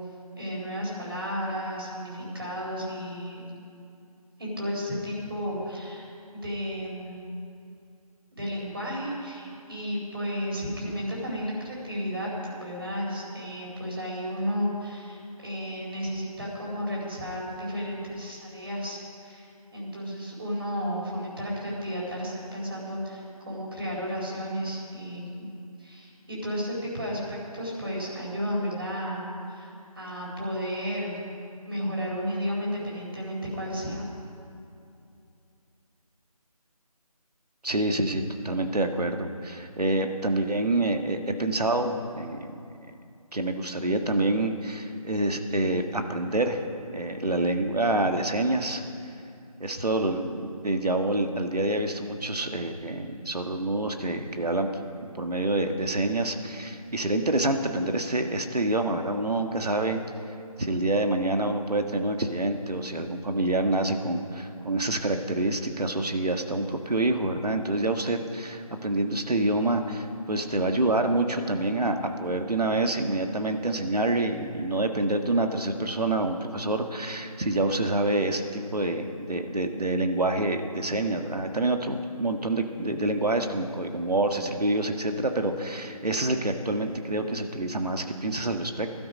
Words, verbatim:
eh, nuevas palabras, significados y, y todo este tipo de, de lenguaje y pues incrementa también la creatividad, ¿verdad? Eh, pues ahí uno eh, necesita como realizar diferentes tareas. Entonces uno fomenta la creatividad al estar pensando cómo crear oraciones y, y todo este tipo de aspectos pues ayudan, ¿verdad? A poder mejorar un idioma independientemente cuál sea. Sí, sí, sí, totalmente de acuerdo. Eh, también eh, he pensado en- que me gustaría también es, eh, aprender eh, la lengua de señas. Esto eh, ya al, al día de hoy he visto muchos eh, eh, sordomudos que, que hablan por medio de, de señas y sería interesante aprender este, este idioma, ¿verdad? Uno nunca sabe si el día de mañana uno puede tener un accidente o si algún familiar nace con, con estas características o si hasta un propio hijo, ¿verdad? Entonces ya usted aprendiendo este idioma, pues te va a ayudar mucho también a, a poder de una vez inmediatamente enseñarle y no depender de una tercera persona o un profesor si ya usted sabe ese tipo de, de- de- de lenguaje de señas, ¿verdad? Hay también otro montón de, de- de lenguajes como código Morse, silbidos, etcétera, pero ese es el que actualmente creo que se utiliza más. ¿Qué piensas al respecto?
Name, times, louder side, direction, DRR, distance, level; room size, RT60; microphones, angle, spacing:
voice 1, 0.4-3.4 4.4-7.2 8.4-25.5 25.8-31.2 31.6-34.0, equal, 40° right, -4 dB, 4.4 m, -33 dB
voice 2, 37.6-42.5 43.3-46.6 46.9-48.8 49.6-54.7 55.1-60.0 60.6-88.9, right 2 dB, 80° right, 5 dB, 1.6 m, -27 dB
17.5 x 12.5 x 5.2 m, 2.6 s
figure-of-eight pair, 175°, 20 cm